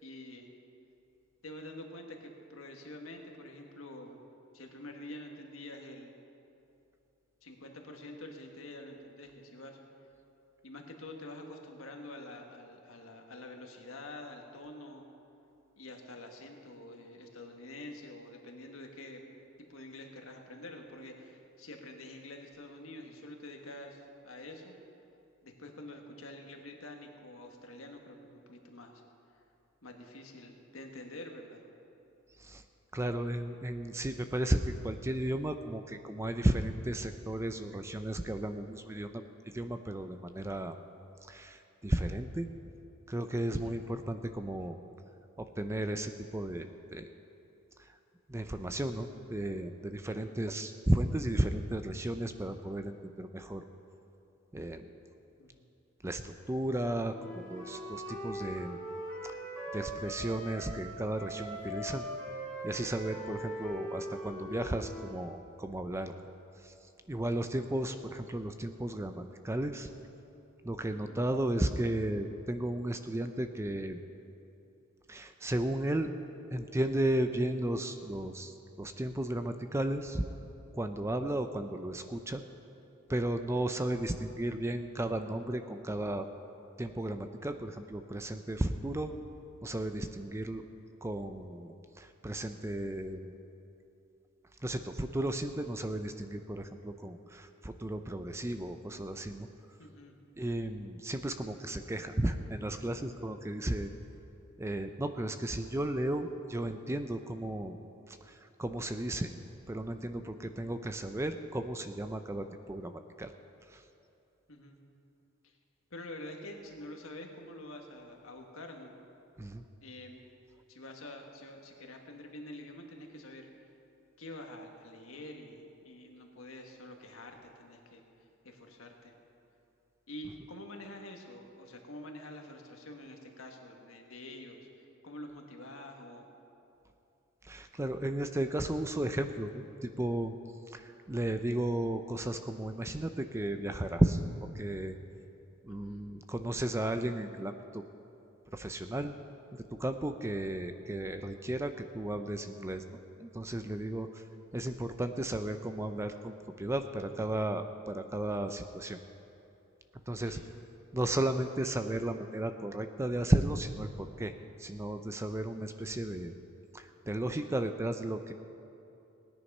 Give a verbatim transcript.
Y te vas dando cuenta que progresivamente, por ejemplo, si el primer día no entendías el cincuenta por ciento del siguiente día ya lo entendés y así vas. Y más que todo te vas acostumbrando a la, al- a la, a la velocidad, al tono y hasta al acento eh, estadounidense o dependiendo de qué tipo de inglés querrás aprender, ¿no? Porque si aprendes inglés de Estados Unidos y solo te dedicas a eso, después cuando escuchas el inglés británico o australiano creo que es un poquito más, más difícil de entender, ¿verdad? Claro, en, en- sí, me parece que cualquier idioma, como que como hay diferentes sectores o regiones que hablan el mismo idioma, idioma pero de manera diferente, creo que es muy importante como obtener ese tipo de, de- de información, ¿no? De, de diferentes fuentes y diferentes regiones para poder entender mejor eh, la estructura, como los, los tipos de, de expresiones que en cada región utilizan y así saber, por ejemplo, hasta cuando viajas, cómo, cómo hablar, ¿no? Igual los tiempos, por ejemplo, los tiempos gramaticales, lo que he notado es que tengo un estudiante que, según él, entiende bien los, los, los tiempos gramaticales cuando habla o cuando lo escucha, pero no sabe distinguir bien cada nombre con cada tiempo gramatical, por ejemplo, presente, futuro, no sabe distinguir con presente, lo siento, futuro simple, no sabe distinguir, por ejemplo, con futuro progresivo o cosas así, ¿no? Ujú. Y mm, siempre es como que se queja en las clases, como que dice, eh, no, pero es que si yo leo, yo entiendo cómo, cómo se dice, pero no entiendo por qué tengo que saber cómo se llama cada tiempo gramatical. Ujú. Pero la verdad es que si no lo sabes, ¿cómo lo vas a, a buscar, no? Ujú. Eh, si vas a, si, si querés aprender bien el idioma, tenés que saber qué vas a, a leer y, y no podés solo quejarte, tenés que esforzarte. ¿Y cómo manejas eso? O sea, ¿cómo manejas la frustración en este caso de, de ellos? ¿Cómo los motivas? O... Claro, en este caso uso ejemplos, ¿no? Tipo, le digo cosas como, imagínate que viajarás o que mm, conoces a alguien en el ámbito profesional de tu campo que, que requiera que tú hables inglés, ¿no? Entonces le digo, es importante saber cómo hablar con propiedad para cada, para cada situación. Entonces, no solamente saber la manera correcta de hacerlo, sino el por qué, sino de saber una especie de, de lógica detrás de lo que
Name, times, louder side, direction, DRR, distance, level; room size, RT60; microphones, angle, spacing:
voice 1, 0.0-0.5 1.4-4.2 4.5-6.2 7.4-9.8 10.6-15.0 15.8-19.3 19.7-24.7 25.4-29.0 29.8-31.6 43.5-43.8 50.1-50.3 55.4-55.7 70.9-71.1 81.0-81.3 99.8-100.1 110.4-110.7 114.5-114.8 115.4-115.6 115.9-118.9 119.8-120.2 120.7-123.5 124.2-128.0 128.4-129.1 130.1-136.3 145.7-146.0 160.3-160.5, left 1 dB, 75° left, 3 dB, 1.6 m, -47 dB
voice 2, 32.9-39.2 39.5-40.8 41.2-42.5 43.1-44.8 45.6-47.1 47.8-47.9 48.3-53.6 54.5-54.9 56.0-58.8 59.7-62.0 62.6-66.2 66.6-66.7 67.1-69.9 70.6-74.0 75.1-76.1 76.5-80.2 80.7-82.4 83.1-86.3 86.8-89.1 89.6-90.6 91.0-93.3 94.6-99.5 100.4-103.9 104.6-107.7 108.1-109.3 109.7-113.3 113.7-113.8 119.4-119.6 137.4-140.4 140.7-144.2 144.5-144.9 145.6-147.8 148.5-149.2 149.8-154.2 154.5-159.0 160.1-160.4 160.9-164.3 164.6-166.3 166.7-168.3, right 1 dB, 15° right, 8 dB, 0.5 m, -34 dB
Wind instrument woodwind instrument, 57.1-60.8 61.1-65.2, right 1 dB, 5° left, 3.7 m, -41 dB
17.5 x 9.7 x 5.4 m, 2.8 s
head